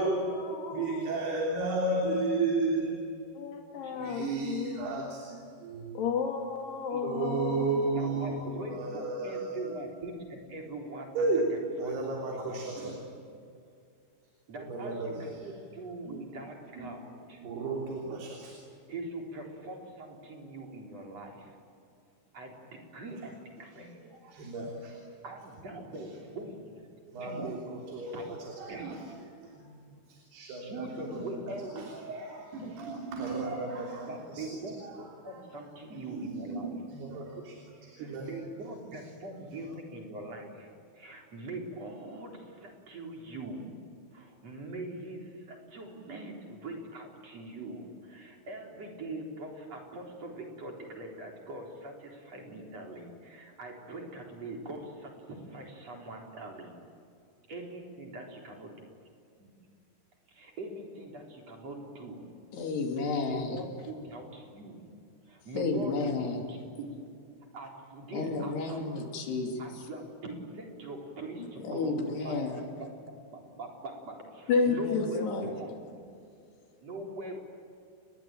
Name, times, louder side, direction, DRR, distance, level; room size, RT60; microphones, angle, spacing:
voice 1, 0.0-1.4 3.4-5.1 5.9-8.7, left 6 dB, 60° left, 1 dB, 3.7 m, -36 dB
voice 2, 0.7-3.0 4.0-6.0 7.0-9.7 11.2-11.5 11.8-13.0 14.7-15.3 16.1-16.2 16.8-16.9 17.4-18.5 24.3-25.0 27.1-29.0 29.4-29.8 30.1-31.3 31.8-34.5 35.9-37.6 38.0-38.3, right 3 dB, 75° right, 0 dB, 5.4 m, -33 dB
voice 3, 3.8-4.2 6.9-7.3 7.9-12.0 12.3-12.6 14.5-17.4 18.9-21.5 22.3-24.0 25.2-26.9 27.2-27.6 28.1-28.4 28.7-29.0 30.6-32.0 32.6-33.0 34.1-36.7 37.8-43.7 44.1-56.7 57.5-58.8 59.4-59.5 60.3-62.3 63.2-64.9 65.3-66.9 67.5-68.9 69.6-72.9 73.3-75.8 76.8-77.4, right 2 dB, 40° right, 1 dB, 4.8 m, -42 dB
voice 4, 62.5-63.6 65.5-66.4 68.1-69.6 71.6-72.5 74.5-75.5, left 4 dB, 80° left, 3 dB, 5.1 m, -30 dB
29.5 x 21.5 x 9.2 m, 2.4 s
omnidirectional pair, 4.7 m